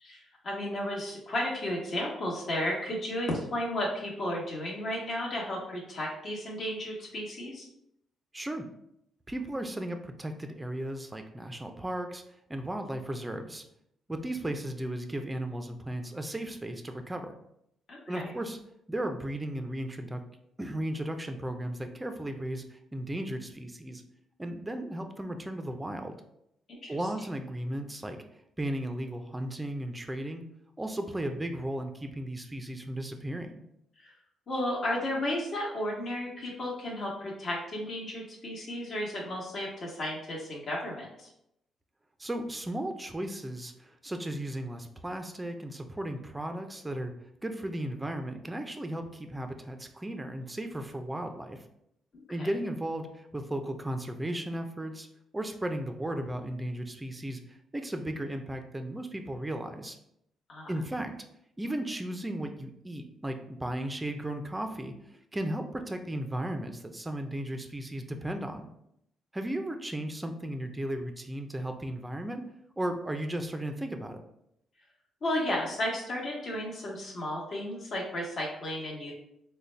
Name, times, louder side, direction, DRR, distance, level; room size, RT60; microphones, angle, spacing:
voice 1, 0.0-7.6 17.9-18.2 26.7-27.0 34.0-34.1 34.5-41.3 52.4-52.5 60.5-60.7 75.2-79.1, left 1 dB, 50° left, -3 dB, 1.1 m, -33 dB
voice 2, 8.3-8.7 9.3-12.2 12.5-13.6 14.1-17.4 18.1-18.6 18.9-20.2 20.6-24.0 24.4-26.2 26.9-28.2 28.6-30.4 30.8-33.5 42.2-47.1 47.4-51.6 52.3-55.1 55.3-60.0 60.7-61.1 61.6-64.9 65.3-68.7 69.3-72.4 72.8-74.2, right 1 dB, 15° right, 6 dB, 0.4 m, -35 dB
3.9 x 2.2 x 3.2 m, 0.77 s
cardioid pair, 90°, 0 cm